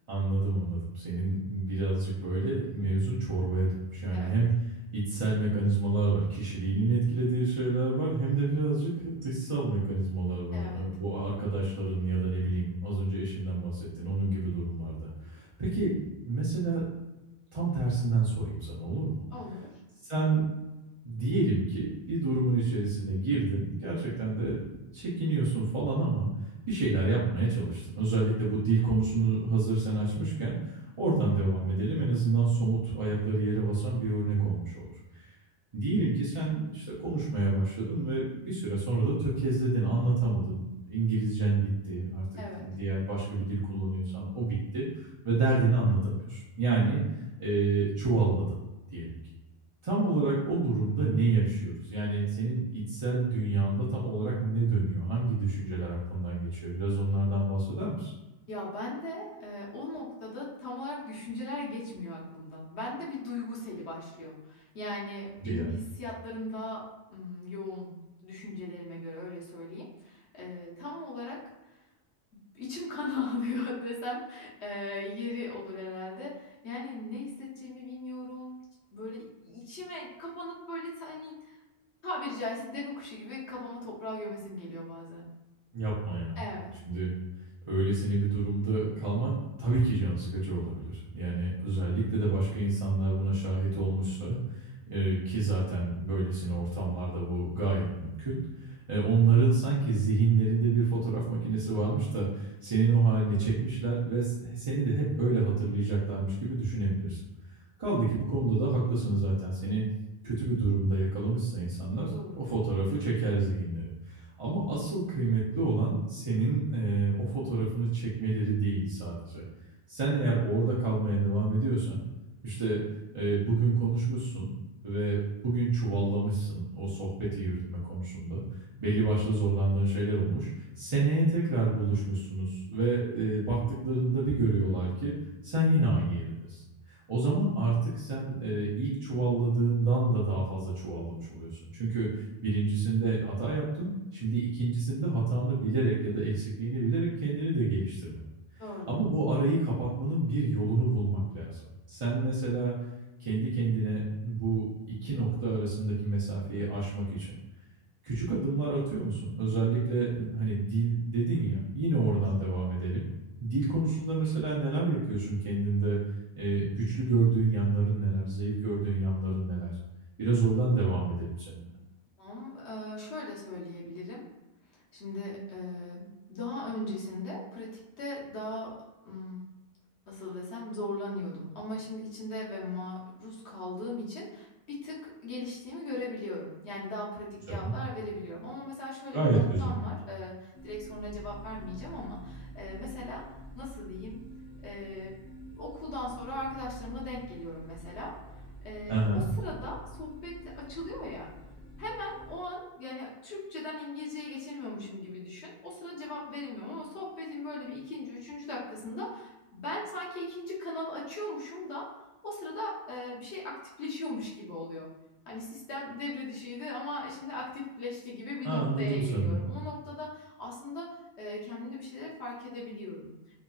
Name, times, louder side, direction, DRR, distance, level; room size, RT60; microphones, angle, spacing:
voice 1, 0.1-4.5 4.9-16.8 17.5-19.2 20.0-20.5 21.0-26.3 26.7-35.3 35.7-42.2 42.6-47.0 47.4-48.6 48.9-49.1 49.8-58.1 65.4-65.7 85.7-86.4 86.9-87.1 87.7-107.2 107.8-109.8 110.2-119.4 119.9-122.0 122.4-122.8 123.1-124.5 124.8-133.6 133.8-135.1 135.4-148.2 148.9-151.6 151.9-152.7 153.2-154.6 155.0-157.4 158.0-163.0 163.4-166.0 166.4-169.7 170.2-171.7 187.5-187.7 189.1-189.7 198.9-199.3 218.4-219.4, right 3 dB, 40° right, -7 dB, 0.5 m, -28 dB
voice 2, 10.5-10.9 19.3-19.8 42.4-42.6 58.5-67.9 68.2-71.5 72.5-78.6 78.9-81.6 82.0-85.3 86.4-86.7 112.1-112.4 148.6-148.9 172.2-174.2 174.7-178.8 179.0-179.5 180.1-193.3 193.5-194.2 194.6-195.2 195.6-198.2 198.6-201.3 201.8-211.9 212.2-214.9 215.3-223.1, left 2 dB, 85° left, -5 dB, 1.2 m, -38 dB
sound 1, 190.5-202.4, right 1 dB, 35° left, 0.4 m, -47 dB
2.9 x 2.6 x 2.3 m, 1.0 s
omnidirectional pair, 1.1 m